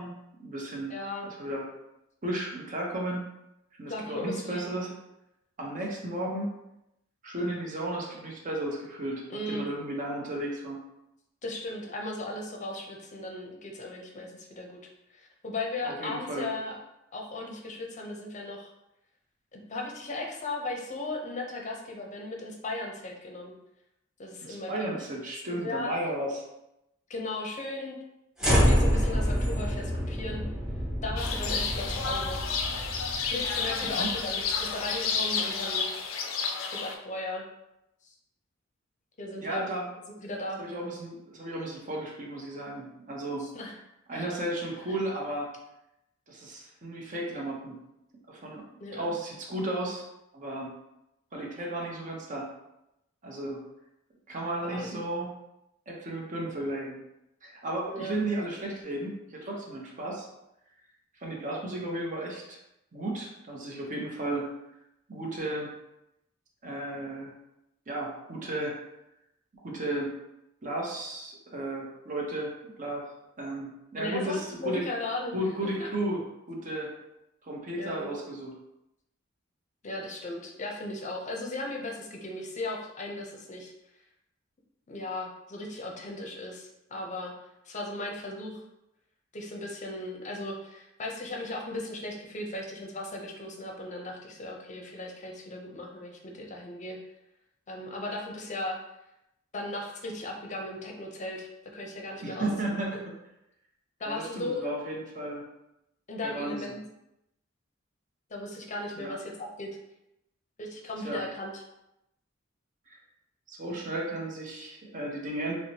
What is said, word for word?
ein bisschen, ja. dass wir wieder frisch mit klarkommen. Ich finde, es gibt auch nichts Besseres. Am nächsten Morgen schön in die Sauna, es gibt nichts Besseres gefühlt, nachdem mm. man irgendwie lange unterwegs war. Das stimmt, einmal so alles so rausschwitzen, dann geht es eigentlich meistens wieder gut. Wobei wir abends Fall. ja auch ordentlich geschwitzt haben, da sind wir noch, habe ich dich ja extra, weil ich so ein netter Gastgeber bin, mit ins Bayern-Zelt genommen. Das ist das Bayern-Zelt, stimmt, ja, da war ja was. Genau, schön, so ein bisschen das Oktoberfest kopieren. Da war es dann echt ganz spannend. Ich bin direkt wieder aufgegangen, ich bin da reingekommen und dann gedacht, boah ja, hier sind ja, wir da, sind wieder da. Das habe ich, auch ein bisschen, das hab ich auch ein bisschen vorgespielt, muss ich sagen. Also, einerseits schon cool, aber das ist irgendwie Fake-Klamotten. Von ja. außen sieht es gut aus, aber Qualität war nicht so ganz da. Also kann man nicht so Äpfel mit Birnen vergleichen. Aber ich will nicht alle schlecht reden, ich hatte trotzdem einen Spaß. Ich fand die Blasmusik auf jeden Fall echt gut. Da haben sich auf jeden Fall gute, äh, ja, gute, gute Blasleute, äh, Blas, ähm, ja, ja, gutes, gute, gute, gute Crew, gute Trompeter ja. rausgesucht. Ja, das stimmt. Ja, finde ich auch. Also sie haben ihr Bestes gegeben. Ich sehe auch ein, dass es nicht ja, so richtig authentisch ist. Aber es war so mein Versuch, dich so ein bisschen, also weißt du, ich habe mich auch ein bisschen schlecht gefühlt, weil ich dich ins Wasser gestoßen habe und dann dachte ich so, okay, vielleicht kann ich es wieder gut machen, wenn ich mit dir dahin gehe. Ähm, aber dafür bist du ja dann nachts richtig abgegangen im Techno-Zelt. Da könnte ich ja gar nicht mehr raus. Da ja, warst du so war auf jeden Fall in deinem Element. Da wusste ich gar nicht mehr, ja. was jetzt abgeht. Richtig kaum wiedererkannt. So schnell können sich äh, die Dinge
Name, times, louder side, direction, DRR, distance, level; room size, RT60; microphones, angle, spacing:
voice 1, 0.0-1.0 1.4-1.7 2.2-3.3 3.8-4.9 5.6-6.5 7.2-10.8 15.8-16.5 24.4-26.4 33.8-34.1 39.4-39.9 40.6-43.5 44.1-45.5 46.3-47.8 48.3-48.6 48.9-50.0 50.3-50.7 51.3-52.5 53.2-53.6 54.3-55.3 55.9-57.0 57.4-60.3 61.2-62.6 62.9-64.5 65.1-65.7 66.6-67.3 67.9-68.8 69.6-70.1 70.6-73.0 73.4-74.9 75.3-76.9 77.4-78.5 102.2-103.0 104.0-105.4 106.2-106.6 109.0-109.2 111.0-111.2 112.9-113.0 113.5-115.6, right 1 dB, 40° right, -2 dB, 0.8 m, -34 dB
voice 2, 0.9-1.3 3.9-4.7 9.3-9.7 11.4-14.8 15.1-16.8 17.1-18.7 19.5-23.5 24.2-24.9 25.5-26.0 27.1-28.0 28.4-30.4 31.0-32.4 33.3-35.9 36.7-37.5 38.0-38.1 39.2-39.7 40.2-40.6 43.4-43.7 44.1-44.2 44.9-45.0 48.8-49.1 54.6-55.0 57.9-58.2 74.0-75.4 75.8-75.9 77.8-78.1 79.8-83.7 84.9-87.3 87.6-88.6 89.3-97.0 97.7-98.8 99.5-103.0 104.0-104.7 106.1-106.8 108.3-109.7 110.6-111.6 113.7-113.8, left 2 dB, 35° left, 0 dB, 0.6 m, -37 dB
sound 1, 28.4-34.7, equal, 5° right, 0.7 m, -28 dB
sound 2, 31.2-36.9, left 5 dB, 90° left, 0.4 m, -31 dB
4.4 x 2.1 x 2.8 m, 0.87 s
head